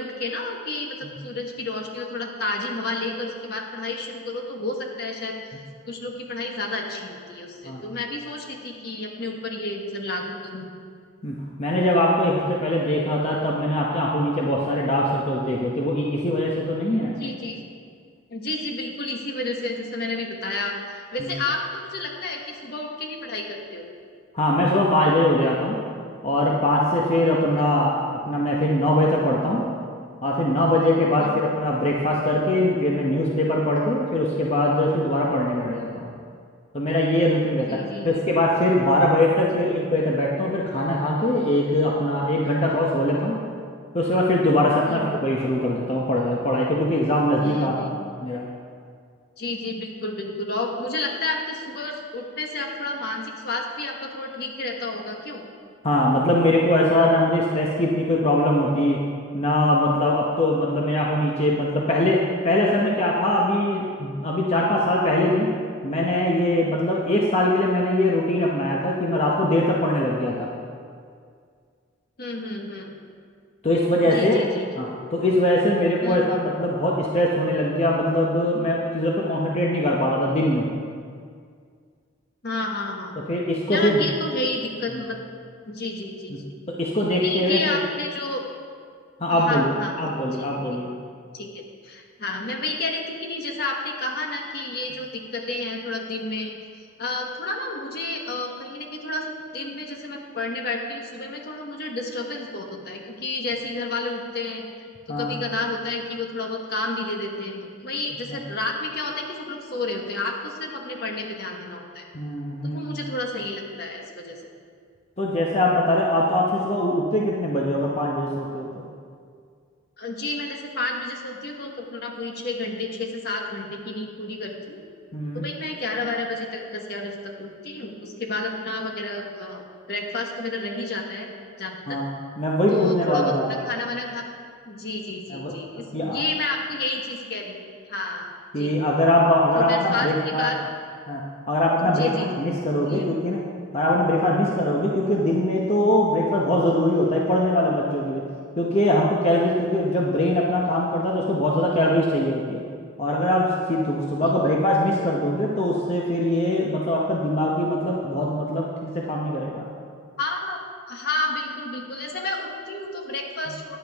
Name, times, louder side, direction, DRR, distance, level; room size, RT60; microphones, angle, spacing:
voice 1, 0.0-5.6 5.9-10.6 17.0-17.6 18.3-24.0 31.2-31.5 37.7-38.2 44.9-45.2 47.4-47.9 49.4-55.4 72.2-72.9 74.0-74.7 76.0-76.4 82.4-83.1 83.7-85.2 85.6-86.5 87.2-88.4 89.3-89.9 90.3-90.8 91.3-96.5 97.0-104.7 105.1-112.1 112.7-114.5 120.0-124.8 125.3-129.6 129.9-131.3 131.6-132.0 132.7-134.2 134.6-137.6 137.9-138.8 139.5-140.6 141.8-142.3 142.8-143.0 154.2-154.7 160.2-160.6 160.9-163.8, left 2 dB, 50° left, 1 dB, 1.2 m, -30 dB
voice 2, 11.2-17.1 21.2-21.3 24.3-25.8 26.2-28.0 28.3-29.6 30.2-36.1 36.7-43.4 43.9-48.5 55.8-59.0 59.3-65.5 65.8-70.5 73.6-74.4 74.8-80.7 83.3-84.0 86.7-87.8 89.2-89.7 90.0-90.9 105.1-105.3 108.3-108.4 112.1-113.0 115.2-118.8 125.1-125.4 131.9-133.5 135.3-135.5 135.9-136.2 138.5-140.4 141.1-141.2 141.5-143.4 143.7-148.2 148.6-152.6 153.0-159.6, left 1 dB, 30° left, -3 dB, 0.8 m, -22 dB
14.0 x 10.0 x 3.5 m, 2.1 s
head